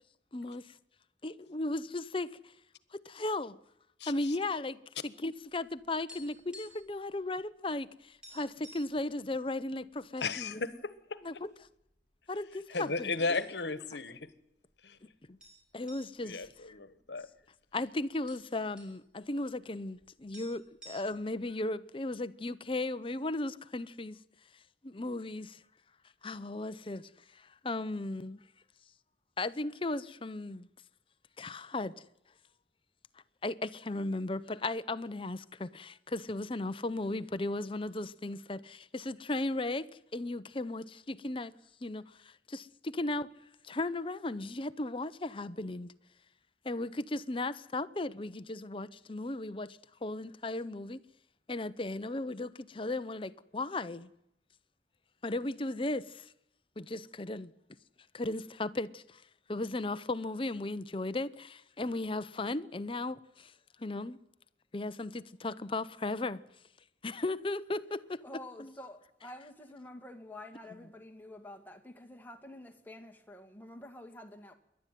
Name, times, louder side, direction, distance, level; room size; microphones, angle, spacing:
voice 1, 0.3-0.7 1.2-2.4 2.9-3.6 4.1-10.6 11.2-11.5 12.3-13.1 15.3-15.4 15.7-16.4 17.7-24.2 24.8-25.6 26.2-28.4 29.4-30.7 31.4-31.9 33.4-41.5 41.8-43.3 43.6-45.9 46.6-51.0 51.5-54.1 55.2-56.3 56.8-57.5 58.1-59.2 59.5-63.5 63.8-64.2 64.7-66.4 67.0-68.2 68.6-68.7, left 2 dB, 30° left, 0.7 m, -36 dB
voice 2, 4.0-4.4 10.2-11.2 12.7-14.3 14.8-15.1 16.2-17.3, left 3 dB, 75° left, 1.4 m, -35 dB
sound 1, 5.5-7.0 7.2-7.4 7.8-7.9 8.2-9.0 9.6-10.3 10.7-10.8 11.5-12.1 12.8-13.0 13.3-13.9 14.2-14.3 15.4-17.5 17.8-17.9 18.0-19.0 20.0-20.1 20.3-21.4, equal, 5° right, 6.6 m, -53 dB
voice 3, 68.2-74.5, left 1 dB, 10° left, 2.0 m, -48 dB
28.0 x 11.5 x 9.2 m
head